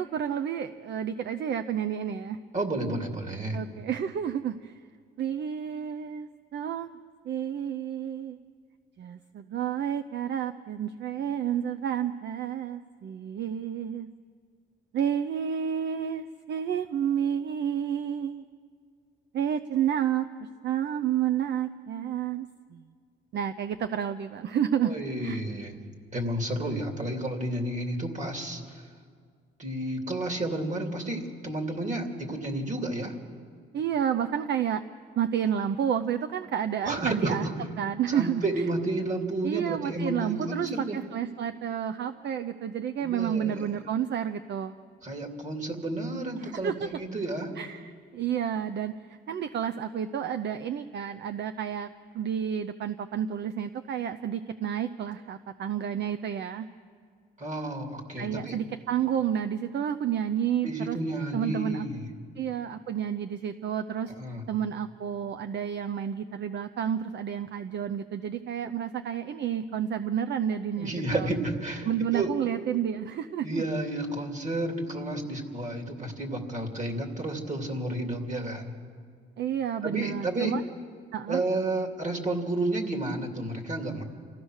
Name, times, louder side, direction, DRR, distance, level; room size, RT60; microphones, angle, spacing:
voice 1, 0.0-2.4 3.5-4.7 5.2-6.9 7.2-8.4 9.0-14.1 14.9-18.4 19.3-20.3 20.6-22.9 23.3-25.4 33.7-34.8 35.2-37.5 37.8-38.4 39.4-44.8 46.4-46.9 47.6-51.9 52.1-56.7 58.2-61.0 61.3-61.9 62.4-64.1 64.5-71.3 71.8-73.6 79.4-80.6 81.1-81.4, right 9 dB, 60° right, 9 dB, 0.7 m, -30 dB
voice 2, 2.5-3.6 24.8-25.8 26.1-28.8 29.6-33.2 36.8-37.5 38.1-41.0 43.0-43.7 45.0-47.5 57.4-58.6 60.6-62.1 64.1-64.4 70.8-72.3 73.4-78.7 79.8-80.6 81.3-84.0, right 2 dB, 40° right, 4 dB, 2.8 m, -31 dB
27.5 x 15.0 x 6.4 m, 2.1 s
cardioid pair, 90°, 20 cm